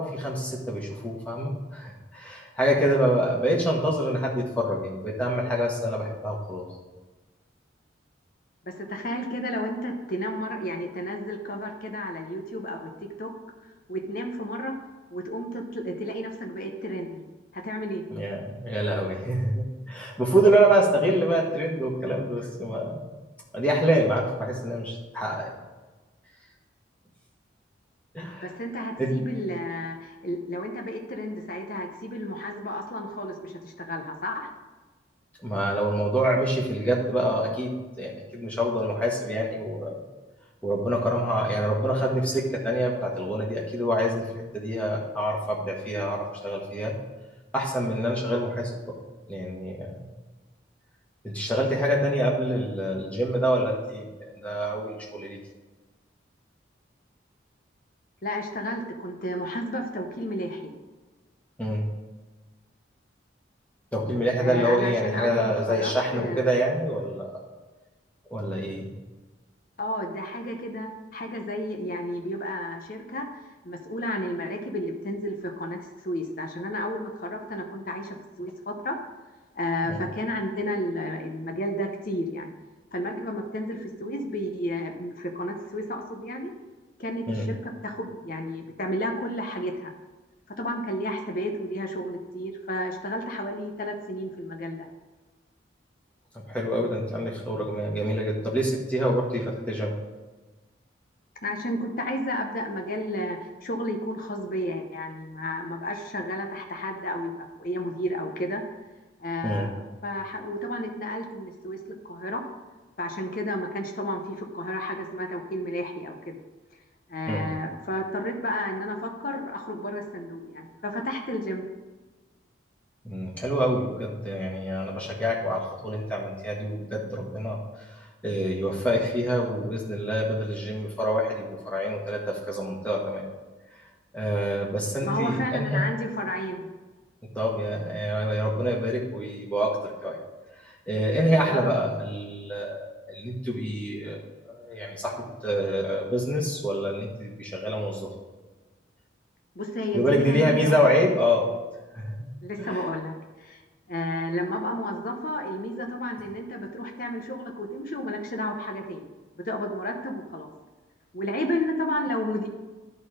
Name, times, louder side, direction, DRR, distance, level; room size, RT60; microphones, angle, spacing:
voice 1, 0.0-6.6 18.1-23.1 23.5-25.5 28.1-28.5 29.0-29.1 35.4-37.7 38.0-40.0 40.6-44.2 44.5-46.9 47.5-48.7 49.3-50.1 51.2-55.4 61.6-61.9 63.9-67.3 68.3-68.9 79.8-80.0 87.3-87.5 96.5-99.9 109.4-109.7 117.3-117.4 123.0-127.6 128.2-133.2 134.1-135.8 137.3-140.2 140.9-144.2 144.5-145.1 145.4-148.1 149.9-151.5 151.9-152.3 152.6-152.8, equal, 10° left, -2 dB, 1.5 m, -26 dB
voice 2, 8.7-12.9 13.2-13.3 13.6-14.8 15.1-17.3 17.5-18.0 28.4-34.5 58.2-60.7 64.4-66.5 69.8-73.4 73.6-79.0 79.5-82.5 82.9-86.5 87.0-89.9 90.6-94.9 101.4-108.6 109.2-111.8 112.1-112.4 113.0-116.4 117.1-121.6 135.0-136.7 141.5-141.8 149.6-151.1 152.4-153.1 153.4-153.6 153.9-159.1 159.4-160.5 161.1-162.5, left 1 dB, 50° left, 4 dB, 0.8 m, -32 dB
11.0 x 4.3 x 4.9 m, 1.2 s
head